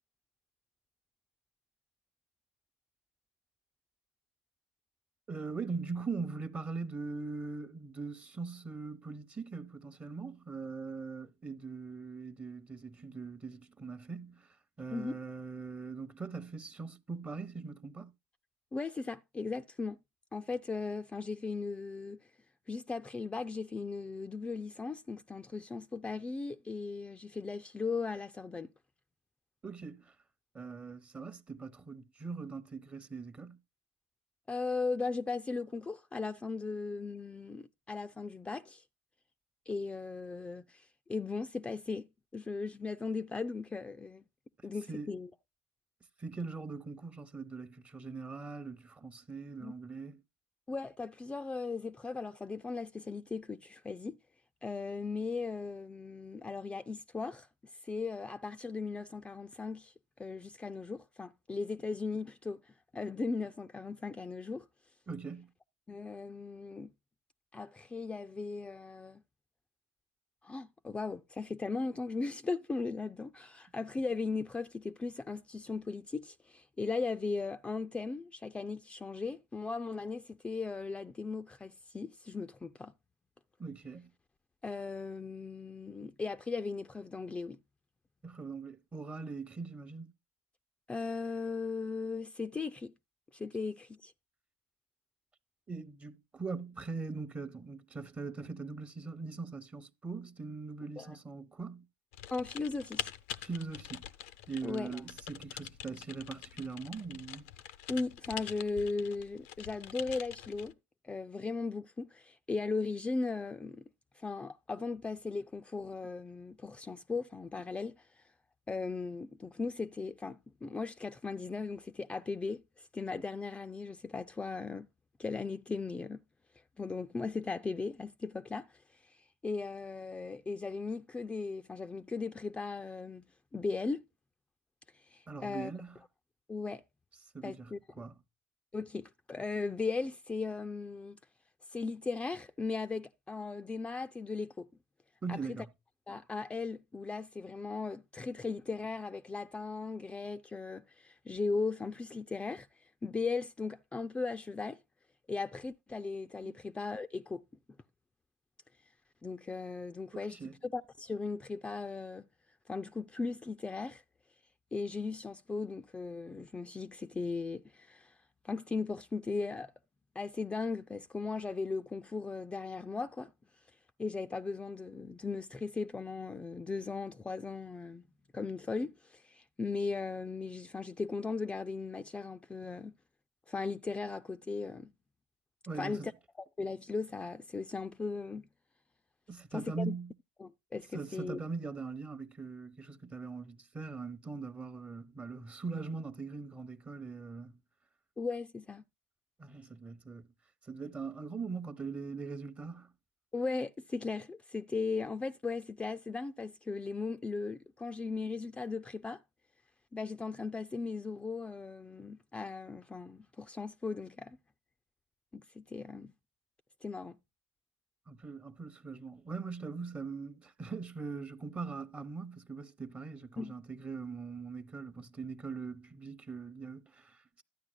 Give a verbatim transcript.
Euh, oui, donc du coup, on voulait parler de, de sciences euh, politiques euh, potentiellement euh, et, de, et de- des études, des études qu'on a fait. Mhm. Euh, donc toi, tu as fait Sciences Po Paris, si je me trompe pas. Ouais, c'est ça, exactement. En fait, euh, enfin, j'ai fait une juste après le bac, j'ai fait une double licence, donc c'était entre Sciences Po Paris et euh, j'ai fait de la philo à la Sorbonne. Ok. Euh, ça va, c'était pas trop dur d'intégrer ces écoles? Euh, bah, j'ai passé le concours à la fin de à la fin du bac et euh, et bon, c'est passé. Je je m'y attendais pas, donc euh, donc C'est, c'était. c'est quel genre de concours? Genre, ça va être de la culture générale, du français, de l'anglais? Ouais, tu as plusieurs euh, épreuves, alors ça dépend de la spécialité que tu choisis. Euh, mais euh, alors il y a histoire, c'est euh, à partir de mille neuf cent quarante-cinq euh, jusqu'à nos jours, enfin les États-Unis plutôt euh, de mille neuf cent quarante-cinq à nos jours. Ok. Euh, Après il y avait... euh, oh, waouh, ça fait tellement longtemps que je me suis pas plongée là-dedans. Après il y avait une épreuve qui était plus institution politique. Et là il y avait euh, un thème chaque année qui changeait. Moi, mon année, c'était euh, la démocratie, si je me trompe pas. Ok. Euh, Et après, il y avait une épreuve d'anglais, oui. Épreuve d'anglais. Orale et écrite, j'imagine? Euh, C'était écrit. C'était écrit. Et du coup, après, donc, attends, donc tu as fait, ta t'as fait ta double licence licence à Sciences Po. C'était une double licence en quoi? En philosophie. Philosophie. Et Ouais. euh, c'est quelque chose qui t'a attiré particulièrement ou- Oui, enfin, je j'adorais la philo, euh, vraiment beaucoup. Et à l'origine, euh, enfin, avant de passer les concours euh, pour Sciences Po, enfin en parallèle, euh, donc nous c'était, enfin, moi je suis de quatre-vingt-dix-neuf, donc c'était A P B, c'était ma dernière année. Je sais pas toi euh, quelle année t'es, mais euh, bon, donc moi c'était A P B à cette époque-là. Et, euh, et j'avais mis que des, enfin, j'avais mis que des prépas euh, B L. Alors Euh, B L, ouais, ça veut parce que, dire quoi? ok. Euh, B L, c'est euh, c'est littéraire, mais avec un- des maths et de l'éco. Ok, Après, tu d'accord. as A L, où là, c'est vraiment euh, très, très littéraire, avec latin, grec, euh, géo, enfin, plus littéraire. B L, c'est donc un peu à cheval. Et après, tu as les, t'as les prépas euh, éco. Donc, euh, donc ouais, j'étais Ok. plutôt partie sur une prépa, euh, enfin du coup plus littéraire. Et j'ai eu Sciences Po, donc euh, je me suis dit que c'était, enfin, que c'était une opportunité euh, assez dingue parce qu'au moins j'avais le concours euh, derrière moi, quoi. Et j'avais pas besoin de, de me stresser pendant euh, deux ans, trois ans euh, comme une folle. Mais, euh, mais j'ai- enfin, j'étais contente de garder une matière un peu, euh, enfin littéraire à côté. euh. Ouais, Enfin donc ça littéraire, parce que la philo, ça, c'est aussi un peu, euh, ça enfin t'a c'est quand permis, même parce que ça, ça t'a c'est. permis de garder un lien avec euh, quelque chose que tu avais envie de faire et en même temps d'avoir euh, bah, le soulagement d'intégrer une grande école. Et, euh, Ouais, c'est ça. ah non, ça devait être, euh, ça devait être un, un grand moment quand tu as eu les, les résultats. Ouais, c'est clair. C'était, en fait, ouais, c'était assez dingue parce que les mots, le, quand j'ai eu mes résultats de prépa, bah, j'étais en train de passer mes oraux euh, à- enfin, pour Sciences Po, donc euh, donc c'était euh, c'était marrant. Un peu, un peu le soulagement. Ouais, moi je t'avoue, ça me... je, je compare à, à moi, parce que moi c'était pareil, j'ai- quand j'ai intégré euh, mon, mon école, bon, c'était une école euh, publique, euh, l'I A E,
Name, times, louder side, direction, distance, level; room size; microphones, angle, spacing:
voice 1, 5.3-18.1 29.6-30.1 30.5-33.6 44.9-45.2 46.2-50.2 65.1-65.5 83.6-84.1 88.2-90.1 95.7-101.9 103.4-104.1 104.5-107.5 135.3-136.0 137.3-137.7 138.0-138.2 145.2-145.7 156.4-156.6 160.3-160.6 185.7-186.1 189.3-190.1 190.9-197.6 199.4-200.3 200.6-202.9 218.1-227.4, right 4 dB, 25° right, 0.9 m, -41 dB
voice 2, 18.7-20.0 20.3-22.2 22.7-28.7 34.5-38.8 39.7-42.1 42.3-44.2 44.6-45.3 49.6-49.7 50.7-54.2 54.6-57.5 57.8-59.9 60.2-64.7 65.9-66.9 67.5-69.2 70.4-82.9 84.6-87.6 90.9-92.9 93.3-94.1 101.0-101.1 102.3-103.1 104.6-105.0 107.9-110.7 111.0-113.8 114.2-118.0 118.7-124.9 125.2-126.2 126.8-128.7 129.0-129.2 129.4-133.2 133.5-134.0 135.1-135.7 136.5-136.8 137.4-137.8 138.7-141.2 141.7-144.7 145.3-145.6 146.1-152.7 153.0-154.8 155.3-157.4 159.2-160.4 160.6-162.3 162.7-164.0 164.7-168.1 168.4-169.7 170.2-173.3 174.0-178.0 178.3-182.9 183.5-184.9 185.8-186.1 186.4-188.5 189.5-189.9 190.4-191.4 198.2-198.8 203.3-209.2 209.9-214.4 215.3-216.1 216.8-217.2 223.4-223.6, left 4 dB, 15° left, 0.4 m, -37 dB
Typing, 102.1-110.7, left 10 dB, 70° left, 0.5 m, -45 dB
12.5 x 9.6 x 2.2 m
hypercardioid pair, 75°, 6 cm